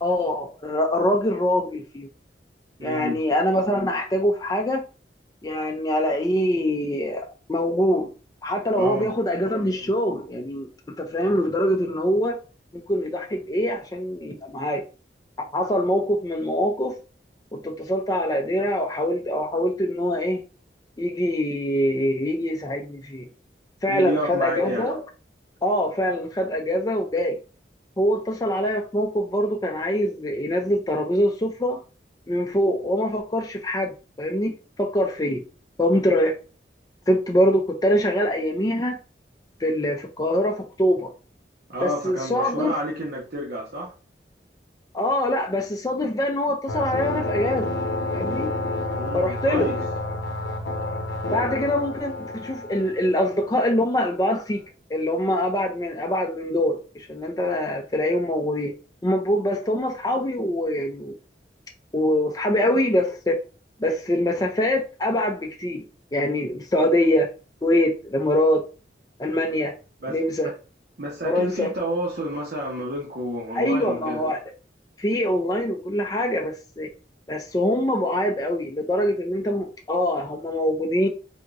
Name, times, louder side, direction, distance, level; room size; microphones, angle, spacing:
voice 1, 0.0-2.1 2.8-4.8 5.4-8.1 8.4-10.7 11.0-12.4 12.7-14.8 15.5-16.9 17.5-20.4 21.0-23.3 23.8-25.0 25.6-27.4 28.0-31.8 32.3-33.9 34.2-34.5 34.8-35.4 35.8-36.3 37.1-39.0 39.6-41.1 41.8-42.8 44.9-47.7 48.1-48.5 49.1-49.7 51.3-54.6 54.9-58.7 59.0-61.2 61.9-63.3 63.8-65.9 66.1-67.3 67.6-68.6 69.2-69.7 70.1-70.5 71.2-71.7 73.5-74.4 75.0-76.9 77.3-81.1, left 1 dB, 20° left, 0.4 m, -24 dB
voice 2, 2.8-3.2 8.7-9.1 9.8-9.9 23.9-24.9 41.7-43.9 48.9-49.8 70.0-70.5 71.0-74.2, equal, 60° right, 0.9 m, -30 dB
sound 1, 46.7-53.9, left 2 dB, 75° left, 0.7 m, -29 dB
3.5 x 2.9 x 2.5 m
head